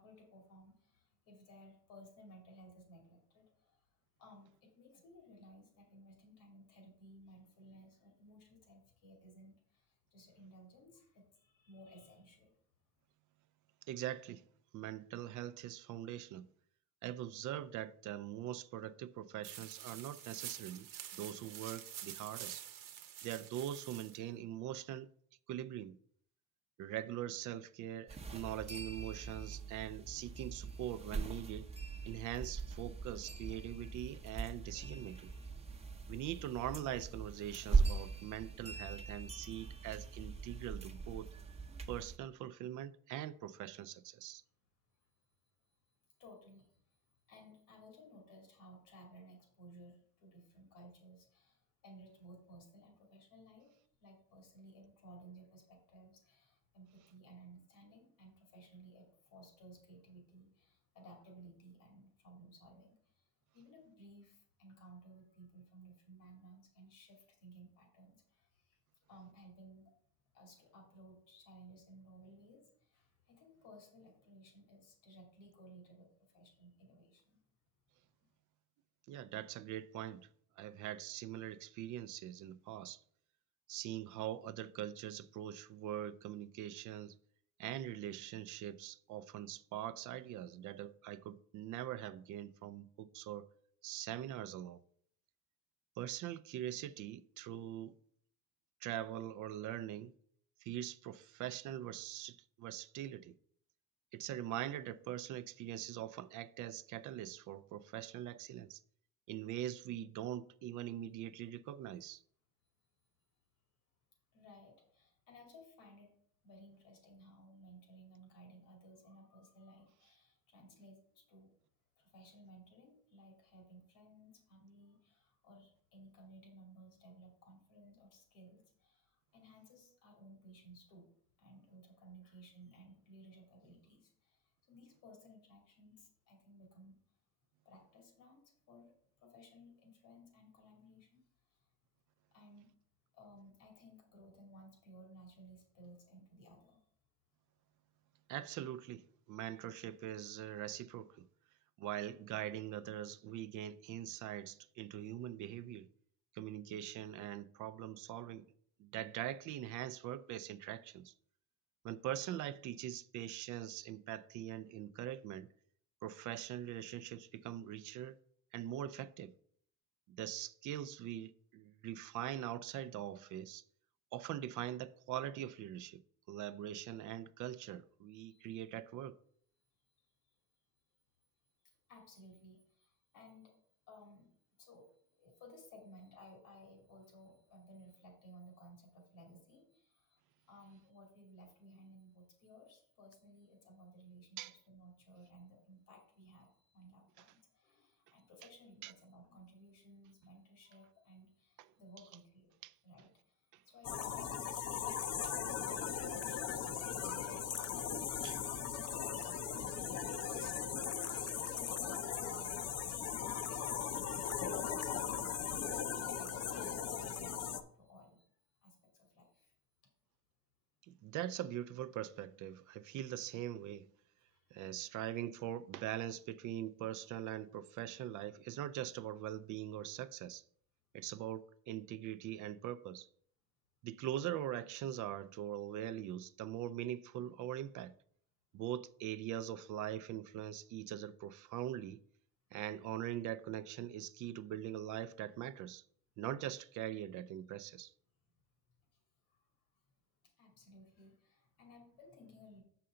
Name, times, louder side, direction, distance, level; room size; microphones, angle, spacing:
voice 1, 0.0-12.5 46.2-47.0 47.3-63.3 63.5-69.9 70.3-77.4 78.2-78.3 114.3-116.1 116.4-121.5 122.0-131.1 131.4-137.0 137.6-141.2 141.5-141.7 142.3-142.7 143.1-146.8 178.3-178.4 181.6-183.6 183.9-184.3 184.6-190.2 190.5-202.5 202.8-205.0 205.3-208.3 208.7-218.3 218.6-219.5 224.2-224.7 248.3-248.4 249.3-249.4 250.2-252.6, right 1 dB, 90° left, 2.7 m, -59 dB
voice 2, 13.9-14.5 14.7-16.5 17.0-22.6 23.2-25.1 25.5-26.0 26.8-31.7 32.1-35.3 36.1-41.3 41.9-44.4 79.1-80.3 80.6-83.0 83.7-87.1 87.6-93.5 93.8-94.8 96.0-97.9 98.8-100.1 100.6-103.4 104.1-108.8 109.3-112.2 148.3-151.3 151.8-155.9 156.3-158.5 158.8-161.1 161.8-165.5 166.0-168.2 168.5-169.3 170.1-173.6 174.1-176.0 176.3-179.2 194.4-194.5 198.8-198.9 202.6-202.7 203.5-203.6 205.2-205.3 208.2-208.3 210.3-210.5 220.9-223.9 224.5-230.4 230.9-233.1 233.8-238.0 238.5-242.0 242.5-245.8 246.2-247.9, right 12 dB, 65° right, 0.5 m, -42 dB
sound 1, 19.4-24.2, right 11 dB, 85° right, 0.9 m, -48 dB
sound 2, 28.1-42.2, right 4 dB, 20° right, 0.7 m, -40 dB
sound 3, 203.8-217.6, left 8 dB, 50° left, 0.6 m, -38 dB
6.8 x 6.7 x 3.7 m
cardioid pair, 130°, 32 cm